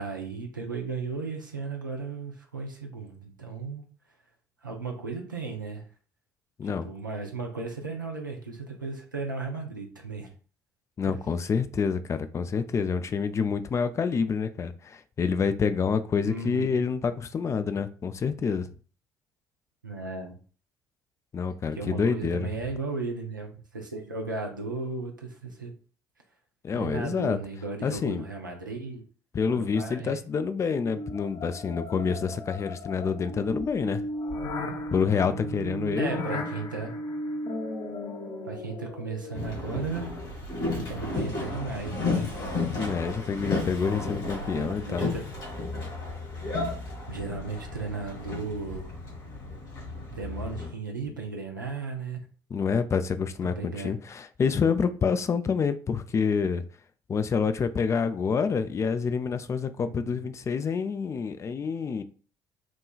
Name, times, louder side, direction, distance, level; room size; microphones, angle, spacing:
voice 1, 0.0-3.8 4.6-5.8 6.6-10.3 16.2-16.8 19.8-20.4 21.7-25.7 26.7-29.0 29.5-30.2 36.0-36.9 38.4-40.1 40.7-42.4 44.5-45.2 47.1-49.0 50.1-52.3 53.6-53.9 59.8-60.2, right 4 dB, 90° right, 0.5 m, -35 dB
voice 2, 11.0-18.7 21.3-22.5 26.6-27.4 27.8-28.2 29.3-34.1 34.9-36.2 42.8-45.1 52.5-56.6 57.1-62.0, left 6 dB, 30° left, 0.4 m, -27 dB
sound 1, 30.8-39.9, left 1 dB, 45° left, 0.9 m, -35 dB
Boat Water vehicle, 39.3-50.7, left 3 dB, 75° left, 2.0 m, -33 dB
6.0 x 2.3 x 2.4 m
figure-of-eight pair, 55°, 10 cm